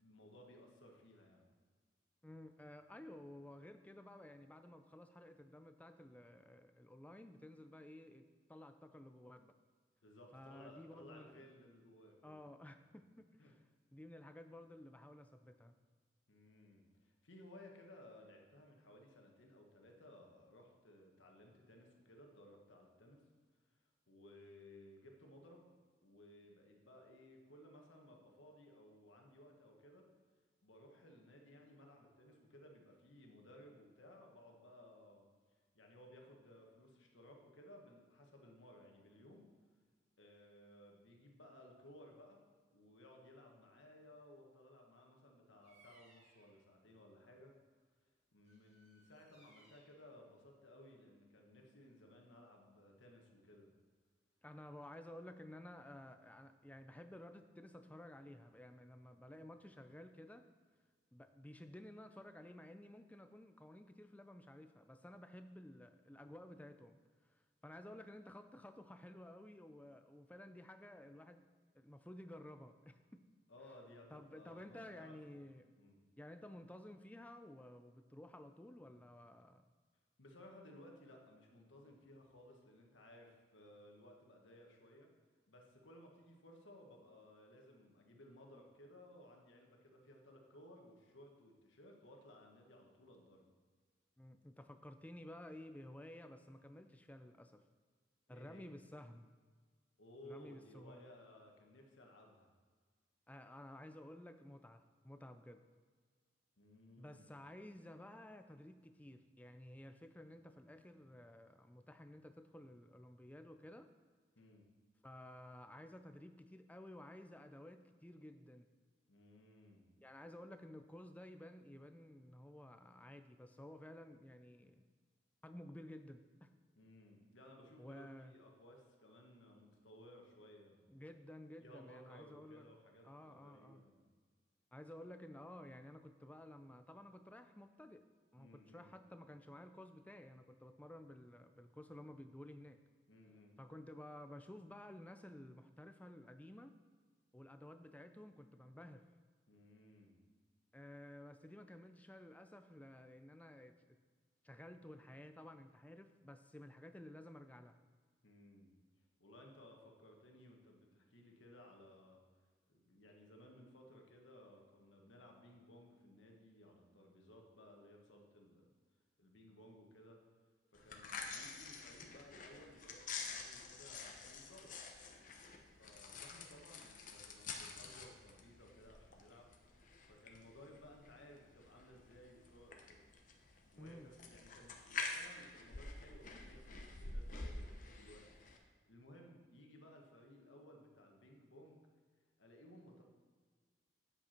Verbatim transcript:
الموضوع بيأثر فيها يعني. امم آه ايوه، وغير كده بقى يعني بعد ما بتخلص حرقه الدم بتاعت ال- آه، الاونلاين، بتنزل بقى ايه تطلع الطاقه اللي جواك بقى. بالظبط، فدي تطلع برضو تطلع من الغل اللي جواك. اه دي من الحاجات برضو اللي بحاول اثبتها. مم. في هواية كده لعبتها من حوالي سنتين أو ثلاثة، رحت اتعلمت تنس وكده، اتدربت على التنس وجبت مضرب، وبقيت بقى ايه كل مثلا ما ابقى فاضي او عندي وقت او كده بروح النادي، يعني ملعب التنس وكده بيبقى فيه مدرب وبتاع، بقعد بقى يعني هو بياخد فلوس اشتراك وكده بال- حسب المرة يعني باليوم. آه، بيجيب بقى الكور بقى ويقعد يلعب معايا، وافضل العب معاه مثلا بتاع ساعة ونص ولا ساعتين ولا حاجة. من ساعة ما عملتها كده اتبسطت قوي، لان كان نفسي من زمان العب تنس وكده. انا بقى عايز اقول لك ان انا آه، أنا يعني بحب رياضه التنس اتفرج عليها، يعني لما بلاقي ماتش شغال كده ب- بيشدني ان انا اتفرج عليه، مع اني ممكن اكون قوانين كتير في اللعبه مش عارفها، بس انا بحب ال- الاجواء بتاعتهم. فانا عايز اقول لك ان انت خدت خطوه حلوه قوي، و- وفعلا دي حاجه الواحد المفروض يجربها. اه دي طب طب هتبقى انت ممتعة يعني، فعلا. مم. يعني انت منتظم فيها و- وبتروح على طول ولا؟ بصراحة دلوقتي لأ، مش منتظم فيها خالص، لأن أنت عارف آه، الوقت بقى ضيق شوية. بس كل ما بتيجي فرصة ببقى لازم أجيب المضرب كده، وعندي علبة كده فيها تلات كور والشورت والتيشيرت، وأطلع على النادي على طول أتدرب. مم، انت فكرتني بقى ايه بهوايه بس ما كملتش فيها للاسف. إيه الرمي هي؟ بالسهم. الرمي أوه، دي بالسهام. هواية كان نفسي ألعبها. آه، انا عايز اقول لك متعه متعه بجد. بس مم. عايزه بقى تدريب كتير، يعني هي الفكره ان انت في الاخر آه، متاح ان انت تدخل الاولمبياد وكده. مم. فعايزه تدريب كتير قوي، وعايزه ادوات كتير جدا. مم. يعني عايز اقول لك ان الكورس ده يبان يبان ان هو عادي، بس هو فعلا يعني حجمه كبير جدا. مم. ده أنا بشوف دلوقتي فيه أقواس كمان متطورة شوية، وجدا جدا، فيها يعني عايز بكر اقول لك وكده وحاجات اه اه غريبة. اه عايز اقول لك ان اه يعني انا كنت بقى لما طبعا انا كنت رايح مبتدئ، ما كنتش رايح، مم. حتى ما كانش معايا الكورس بتاعي، انا كنت بتمرن بال... بالكورس اللي هم بيدوه لي هناك. مم. فكنت ب... بشوف بقى الناس المحترفة القديمة والادوات بتاعتهم، كنت بنبهر. مم. آه بس دي ما كملتش فيها للاسف، ل- لان انا ات- اتشغلت، والحياة طبعا انت عارف، بس من الحاجات اللي لازم ارجع لها. مم. والله انت فكرتني وانت بتحكي لي كده على، يعني زمان من فترة كده كنا بنلعب بينج بونج في النادي على الترابيزات بقى اللي هي صالة ال- البينج بونج وكده. فكان بيجي فريق بقى الأول يروح يلعبوا كده فريق طلبة، فاحنا طبعا كنا بنأجر ترابيزة وكده عشان نلعب. فكان المضارب بقى انت عارف بتبقى عاملة ازاي وكده وكده. وهي كانت امم يعني كانت وقتها المضارب حلو يعني مية فلوس بالنسبة للمكان دلوقتي. المهم يجي بقى الفريق الأول بتاع البينج بونج، الاقيهم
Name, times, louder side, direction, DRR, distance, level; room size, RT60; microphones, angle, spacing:
voice 1, 0.0-1.4 10.0-12.4 13.4-13.5 16.3-23.2 24.1-25.7 26.0-30.0 30.6-35.3 35.7-39.4 40.2-42.4 42.7-47.5 48.3-53.7 73.5-75.4 75.8-75.9 80.2-85.1 85.5-93.4 98.3-98.7 100.0-102.5 106.6-107.3 114.3-114.7 119.1-119.9 126.8-130.9 131.6-134.0 138.4-138.9 143.1-143.5 149.5-150.2 158.2-158.7 159.2-162.2 162.7-168.7 169.2-170.2 170.7-174.8 175.8-179.5 180.1-183.1 183.7-188.3 188.6-191.8 192.4-193.0, left 1 dB, 85° left, 1 dB, 1.5 m, -60 dB
voice 2, 2.2-9.5 10.3-11.5 12.2-13.6 13.9-15.7 54.4-60.4 61.1-71.5 71.7-73.2 74.1-75.7 76.2-79.6 94.2-97.6 98.3-99.3 100.2-101.1 103.3-105.6 107.0-113.9 115.0-118.7 120.0-124.8 125.4-126.5 127.8-128.4 130.9-132.7 133.0-133.8 134.7-138.0 138.3-142.8 143.6-146.7 147.3-149.1 150.7-154.0 154.4-157.7 183.8-184.2, left 1 dB, 10° left, 8 dB, 0.4 m, -54 dB
Bird vocalization bird call bird song, 45.6-46.6 48.4-50.1, right 1 dB, 35° right, 1.8 m, -68 dB
sound 1, 170.7-188.6, left 4 dB, 45° left, 0.9 m, -48 dB
8.6 x 7.7 x 4.4 m, 1.5 s
head